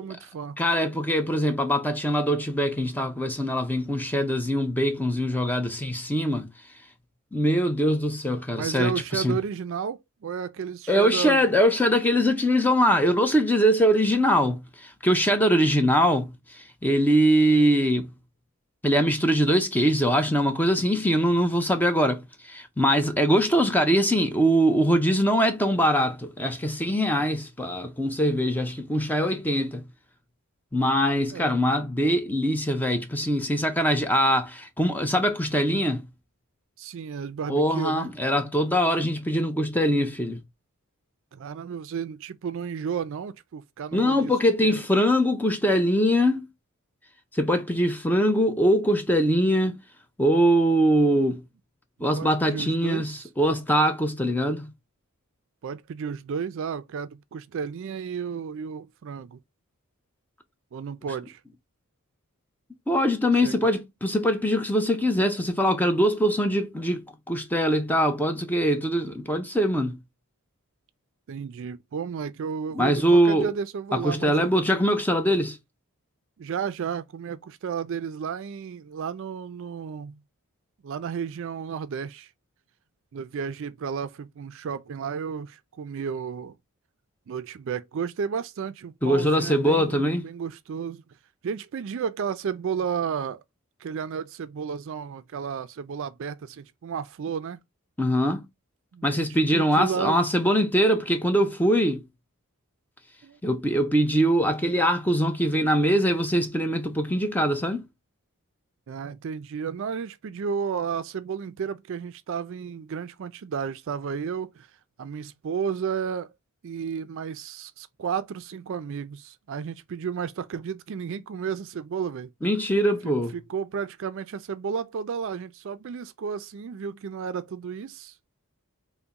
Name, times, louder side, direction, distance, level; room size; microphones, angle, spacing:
voice 1, 0.0-0.6 8.6-11.4 31.3-31.6 36.8-38.1 41.3-44.3 44.6-44.8 52.1-53.3 55.6-59.4 60.7-61.4 63.4-63.7 71.3-74.6 76.4-80.2 80.8-82.3 83.1-86.6 87.3-91.0 91.4-93.4 93.8-97.6 98.9-99.2 99.5-100.2 103.2-103.4 108.9-114.7 115.0-116.3 116.6-122.3 123.5-128.1, right 6 dB, 60° right, 0.4 m, -32 dB
voice 2, 0.6-6.5 7.3-9.4 10.9-18.1 18.8-29.8 30.7-36.1 37.5-40.4 43.9-46.5 47.3-49.8 50.2-51.4 52.0-54.7 62.9-70.0 72.7-73.5 73.9-75.6 89.0-90.3 98.0-98.5 99.0-102.1 103.4-107.8 122.4-123.3, equal, 10° left, 0.5 m, -22 dB
3.4 x 2.1 x 3.9 m
head